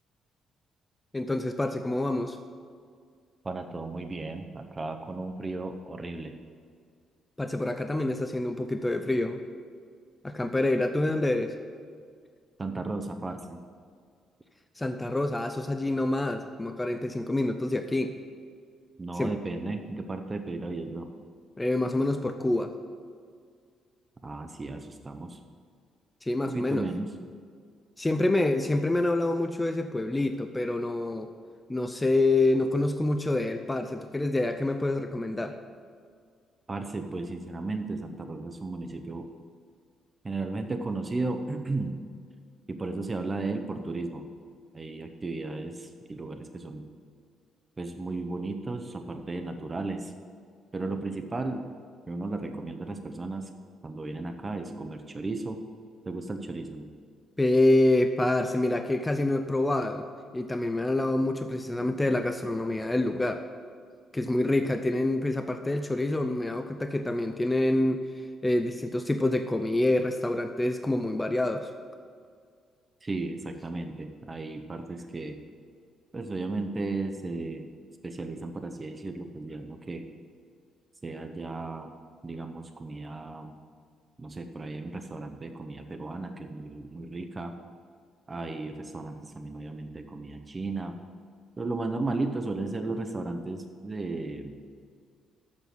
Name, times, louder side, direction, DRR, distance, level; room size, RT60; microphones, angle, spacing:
voice 1, 1.1-2.4 7.4-9.4 10.2-11.5 14.8-18.1 19.2-19.3 21.6-22.7 26.2-26.9 28.0-31.3 31.7-35.6 57.4-60.1 60.3-63.4 64.1-68.0 68.4-71.7, left 2 dB, 15° left, 7 dB, 0.5 m, -27 dB
voice 2, 3.4-6.4 12.6-13.6 19.0-21.1 24.2-25.4 26.5-27.1 36.7-39.3 40.2-42.0 42.7-44.3 44.7-46.9 47.8-50.1 50.7-51.8 52.1-53.5 53.8-55.6 56.0-56.9 73.0-75.4 76.1-77.7 78.0-80.1 81.0-82.0 82.2-83.6 84.2-87.5 88.3-91.0 91.6-94.6, right 3 dB, 25° right, 6 dB, 0.7 m, -35 dB
7.4 x 6.4 x 7.9 m, 2.1 s
figure-of-eight pair, 40°, 0 cm